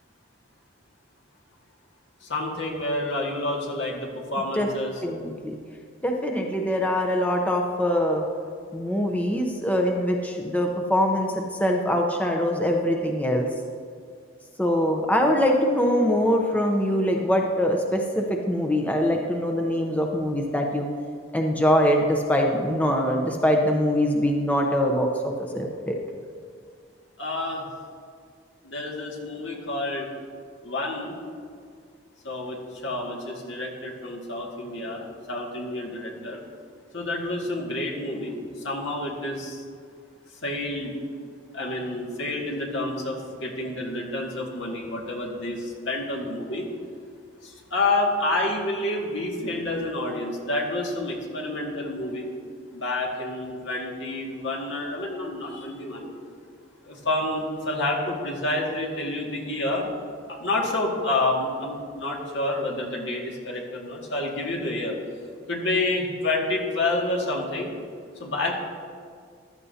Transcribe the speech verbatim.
Something where uh, you'll also like the performances. Definitely, definitely, there are a lot of uh, movies uh, in which the performance itself outshadows everything else. So I would like to know more from you, like what uh, specific movie. I would like to know the names of movies that you enjoyed, despite no, despite the movies being not a box office hit. Uh, there's this movie called One, so which uh, which is directed from South India, South Indian director. So that was some great movie. Somehow it is failed. I mean, failed in the terms of getting the returns of money, whatever they spent on the movie. Uh, I believe we failed as an audience. That was some experimental movie back in twenty-one, or I mean, not, not twenty-one. If, um, if I'll have to precisely tell you the year, I'm not so, um, I'm not sure whether the date is correct or not, so I'll give you the year. Could be twenty twelve or something. So back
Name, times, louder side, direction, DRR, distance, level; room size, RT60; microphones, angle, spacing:
voice 1, 2.2-5.0 27.2-27.6 28.6-30.1 30.6-31.2 32.2-36.4 36.9-39.6 40.3-41.0 41.5-46.7 47.4-52.3 52.7-56.1 56.8-59.9 60.3-65.0 65.5-67.7 68.2-68.5, left 2 dB, 70° left, -1 dB, 2.0 m, -29 dB
voice 2, 5.0-5.6 6.0-8.2 8.7-13.5 14.6-20.9 21.3-26.0, equal, 10° left, 2 dB, 0.7 m, -23 dB
15.5 x 12.5 x 2.8 m, 2.2 s
head